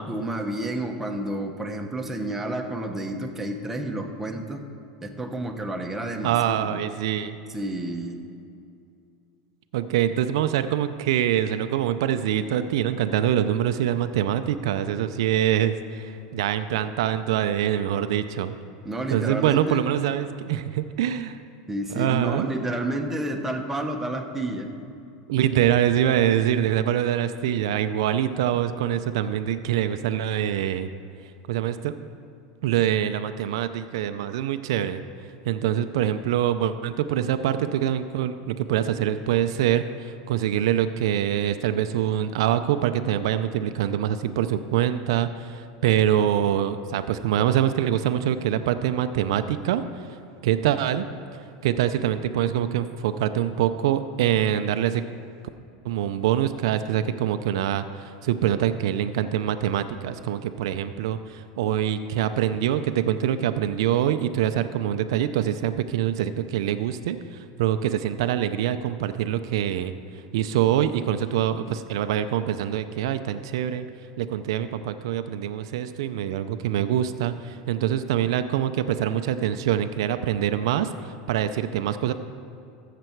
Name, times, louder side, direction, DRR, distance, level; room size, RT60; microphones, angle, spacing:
voice 1, 0.1-4.7 5.0-6.8 7.5-8.2 18.8-19.8 21.7-24.7, right 1 dB, 10° right, 3 dB, 1.1 m, -30 dB
voice 2, 6.2-7.4 9.7-18.5 19.1-21.4 21.9-22.5 25.3-30.9 31.5-31.9 32.6-35.0 35.4-51.0 51.3-55.0 55.8-69.9 70.3-73.9 74.2-82.1, right 10 dB, 80° right, 10 dB, 0.5 m, -24 dB
14.5 x 6.8 x 4.6 m, 2.5 s
supercardioid pair, 125°, 3 cm